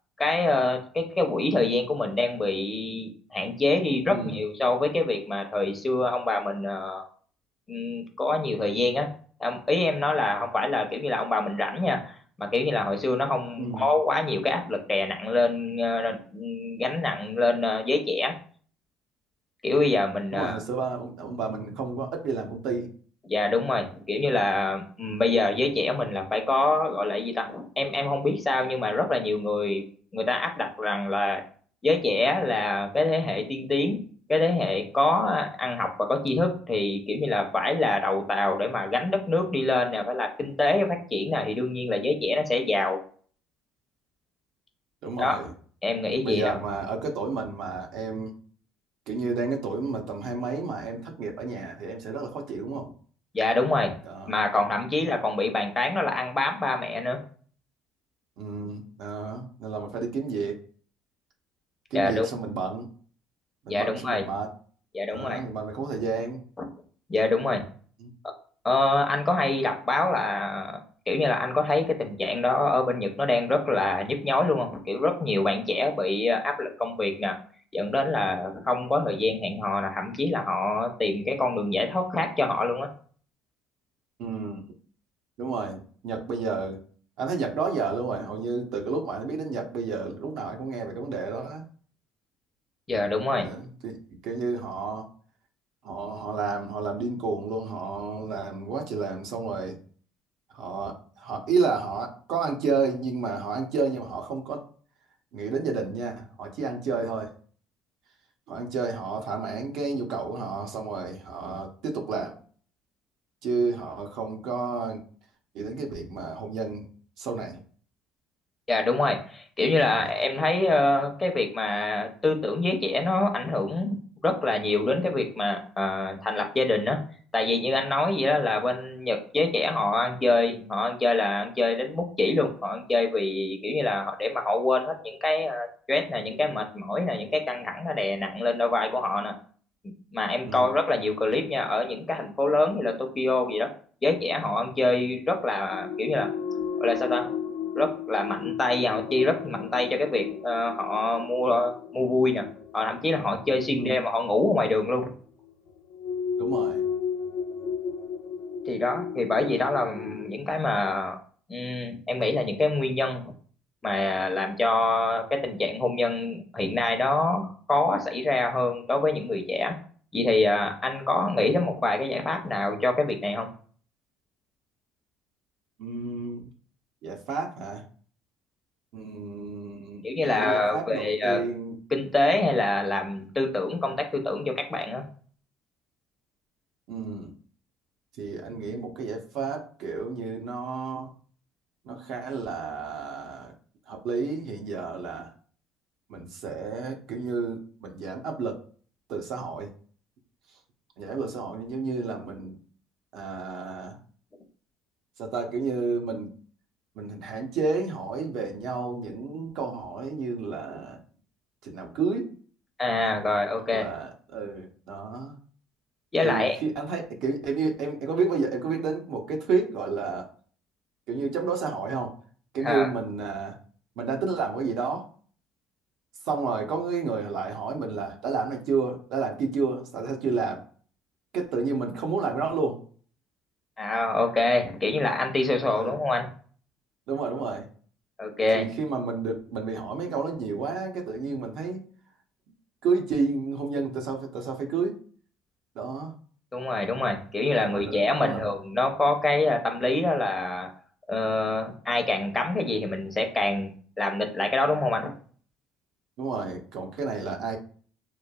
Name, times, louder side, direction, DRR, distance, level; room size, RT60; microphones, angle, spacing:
voice 1, 0.2-7.1 7.7-9.1 9.4-18.4 19.6-20.6 23.3-29.9 30.1-31.4 31.8-34.0 34.3-43.0 45.2-45.4 45.8-46.6 53.3-54.0 54.3-57.2 61.9-62.3 63.7-64.2 64.9-65.4 67.1-67.6 68.6-70.8 71.1-77.4 77.7-82.9 92.9-93.5 118.7-127.0 127.3-139.3 139.8-143.7 144.0-146.3 146.8-147.3 147.7-152.5 152.7-155.1 158.7-161.2 161.5-163.3 163.8-169.7 170.1-173.5 180.0-181.4 181.9-185.0 212.8-213.9 216.1-216.6 222.6-222.9 233.8-236.3 238.2-238.7 246.5-250.7 251.1-253.7 254.0-255.1, left 2 dB, 20° left, 4 dB, 0.6 m, -26 dB
voice 2, 4.1-4.4 13.6-13.8 20.3-22.9 45.0-45.5 46.2-48.3 49.1-52.9 54.0-54.3 58.4-60.6 61.9-62.9 63.6-64.5 65.1-66.4 68.0-68.1 84.2-84.6 85.4-86.8 87.2-91.6 93.4-95.1 95.8-99.8 100.5-104.6 105.3-107.3 108.5-112.3 113.4-115.0 115.5-116.9 117.2-117.6 119.8-120.1 140.5-140.7 153.7-154.0 156.4-156.8 175.8-176.4 177.0-177.8 178.9-181.8 186.9-187.3 188.2-191.1 191.8-193.5 193.9-195.3 196.1-198.6 199.1-199.7 201.0-202.6 203.1-204.0 205.2-206.3 207.0-211.0 211.6-212.3 213.7-215.4 216.2-220.3 221.1-222.1 222.5-223.6 224.0-225.1 226.2-230.6 231.3-232.8 235.8-235.9 237.1-237.7 238.5-241.8 242.8-245.0 245.7-246.1 247.6-248.4 256.2-257.6, right 4 dB, 70° right, 3 dB, 0.6 m, -31 dB
sound 1, 145.7-154.9 155.9-160.4, left 7 dB, 75° left, 0.7 m, -33 dB
3.0 x 2.2 x 2.3 m, 0.43 s
supercardioid pair, 95°, 0 cm